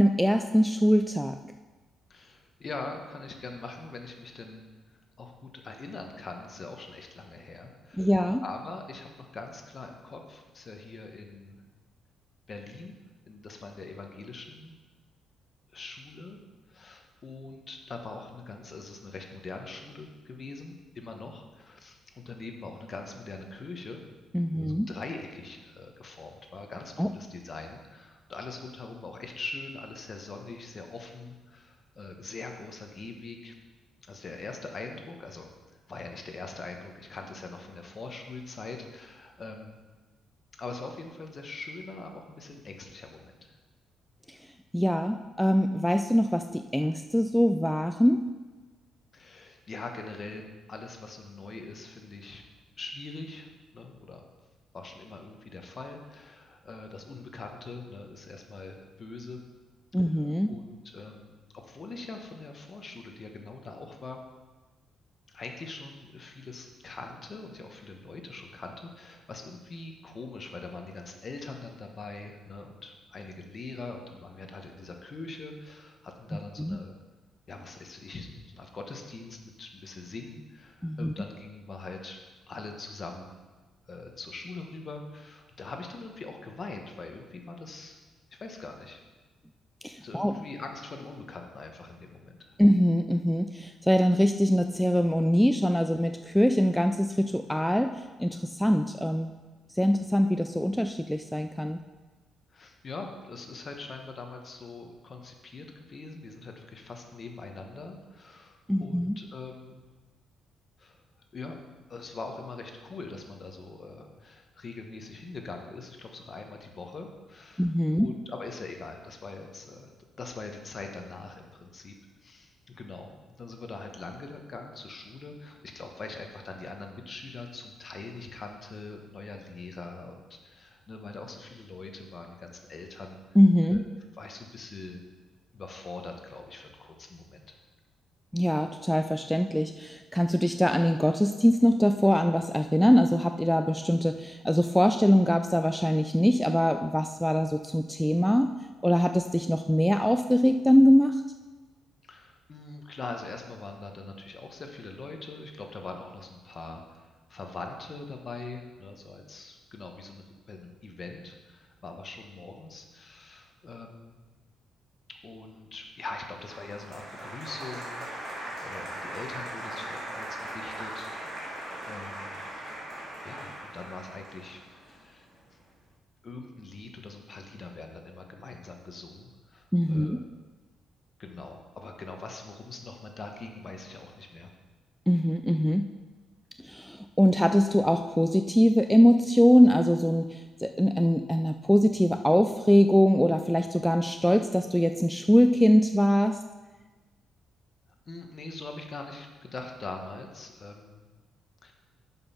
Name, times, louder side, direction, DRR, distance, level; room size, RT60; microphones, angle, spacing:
voice 1, 0.0-1.4 8.0-8.4 24.3-24.9 27.0-27.1 44.7-48.3 59.9-60.5 76.6-76.8 80.8-81.1 89.8-90.4 92.6-97.9 98.2-99.3 99.8-101.8 108.7-109.1 117.6-118.1 133.4-133.8 138.3-148.5 148.8-151.2 179.7-180.2 185.1-185.9 186.6-196.4, equal, ahead, 7 dB, 0.3 m, -23 dB
voice 2, 2.1-4.6 4.9-11.6 12.5-13.0 13.3-14.8 15.7-16.4 16.7-24.0 24.5-33.5 34.0-35.5 35.9-39.8 40.5-43.6 49.1-52.4 52.8-54.3 54.7-59.4 60.0-64.2 65.3-76.9 77.5-82.2 82.5-83.3 83.9-88.0 88.3-89.0 90.0-92.6 102.5-109.8 110.8-111.0 111.3-111.6 111.9-117.7 118.0-121.9 122.2-123.1 123.4-133.2 133.7-133.9 134.1-135.0 135.5-137.6 152.0-164.2 165.1-171.1 171.9-172.4 173.2-175.3 176.2-180.2 181.2-184.5 198.1-201.0 201.6-201.7, left 3 dB, 40° left, 4 dB, 1.1 m, -42 dB
Applause, 166.4-175.5, right 1 dB, 50° right, 2.9 m, -39 dB
6.8 x 5.5 x 5.6 m, 1.3 s
cardioid pair, 90°, 0 cm